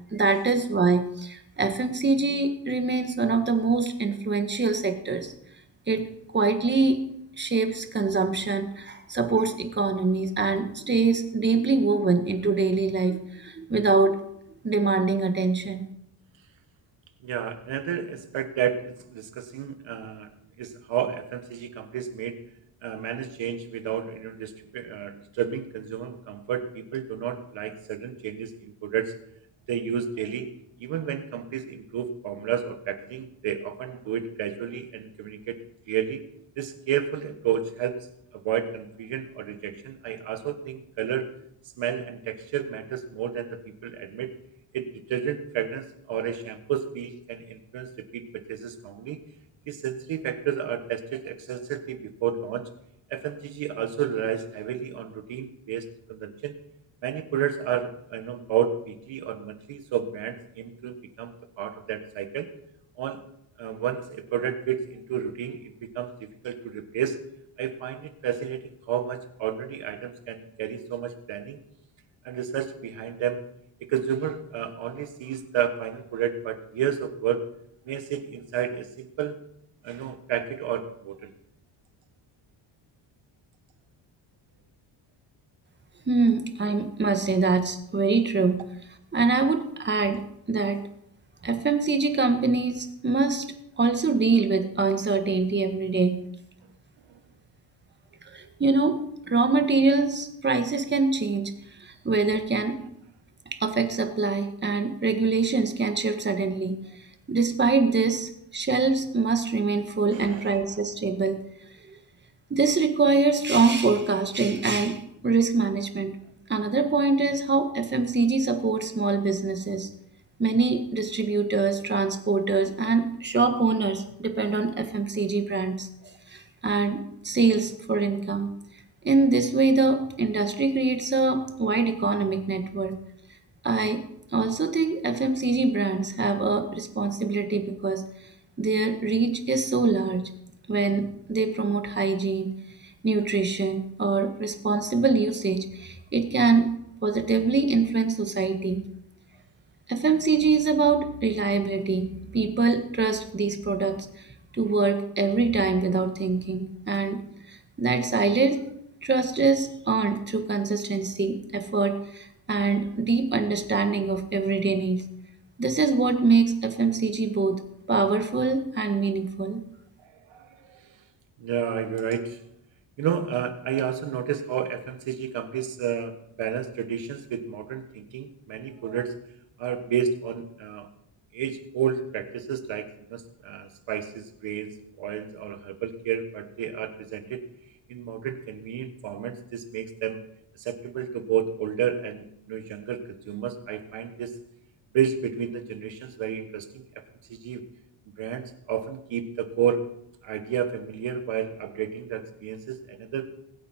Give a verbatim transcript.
That is why F M C G remains one of the most influential sectors. It quietly shapes consumption, supports economies, and stays deeply woven into daily life without demanding attention. Yeah, another aspect that is discussing uh, is how F M C G companies made uh, manage change without you know, distrib- uh, disturbing consumer comfort. People do not like sudden changes in products they use daily. Even when companies improve formulas or packaging, they often do it gradually and communicate clearly. This careful approach helps avoid confusion or rejection. I also think color, smell, and texture matters more than the people admit. A detergent fragrance or a shampoo feel can influence repeat purchases strongly. These sensory factors are tested extensively before launch. F M G G also relies heavily on routine-based consumption. Many products are you know, bought weekly or monthly, so brands aim to become the part of that cycle. On uh, Once a product fits into routine, it becomes difficult to replace. I find it fascinating how much ordinary items can carry so much planning and research behind them. A consumer uh, only sees the final product, but years of work may sit inside a simple uh, no, packet or bottle. Hmm, I must say that's very true. And I would add that F M C G companies must also deal with uncertainty every day. You know, raw materials prices can change, weather can affect supply, and regulations can shift suddenly. Despite this, shelves must remain full and prices stable. This requires strong forecasting and risk management. Another point is how F M C G supports small businesses. Many distributors, transporters, and shop owners depend on F M C G brands and sales for income. In this way, the industry creates a wide economic network. I also think F M C G brands have a responsibility because their reach is so large. When they promote hygiene, nutrition, or responsible usage, it can positively influence society. F M C G is about reliability. People trust these products to work every time without thinking, and that silent trust is earned through consistency, effort, and deep understanding of everyday needs. This is what makes F M C G both powerful and meaningful. Yeah, you're right. You know, uh, I also noticed how F M C G companies uh, balance traditions with modern thinking. Many products are based on uh, age-old practices like you know, s- uh, spices, grains, oils, or herbal care, but they are presented in modern, convenient formats. This makes them acceptable to both older and you know, younger consumers. I find this bridge between the generations very interesting. F M C G brands often keep the core idea familiar while updating the experiences. Another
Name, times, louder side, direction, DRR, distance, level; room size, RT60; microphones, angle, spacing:
voice 1, 0.1-5.3 5.9-6.0 6.3-7.0 7.4-14.2 14.6-15.8 86.1-88.6 89.1-90.2 90.5-90.8 91.4-93.4 93.8-96.2 98.3-101.5 101.8-102.8 103.6-106.8 107.3-111.4 111.9-112.0 112.5-116.1 116.5-119.9 120.4-127.0 127.2-128.5 129.0-133.0 133.6-134.0 134.3-138.0 138.6-140.3 140.7-142.5 143.0-146.7 147.0-148.8 149.9-154.3 154.5-157.2 157.5-158.6 159.0-165.0 165.6-167.6 167.9-169.6, right 4 dB, 25° right, 7 dB, 1.5 m, -24 dB
voice 2, 17.2-20.3 20.6-22.3 22.8-29.1 29.7-30.5 30.8-35.6 35.9-36.2 36.6-38.0 38.3-41.3 41.8-44.3 44.7-48.2 48.5-49.2 49.7-52.7 53.1-56.5 57.0-62.5 63.0-63.2 63.6-66.1 66.4-67.2 67.6-71.6 72.2-73.4 73.9-77.4 77.8-79.4 79.8-81.3 110.1-110.6 170.3-170.8 171.4-172.4 173.0-179.1 179.6-180.9 181.3-187.4 187.9-190.2 190.6-194.3 194.9-196.8 197.3-197.6 198.2-199.8 200.2-203.3, right 9 dB, 75° right, 9 dB, 1.6 m, -31 dB
20.5 x 8.5 x 4.4 m, 0.75 s
cardioid pair, 135°, 46 cm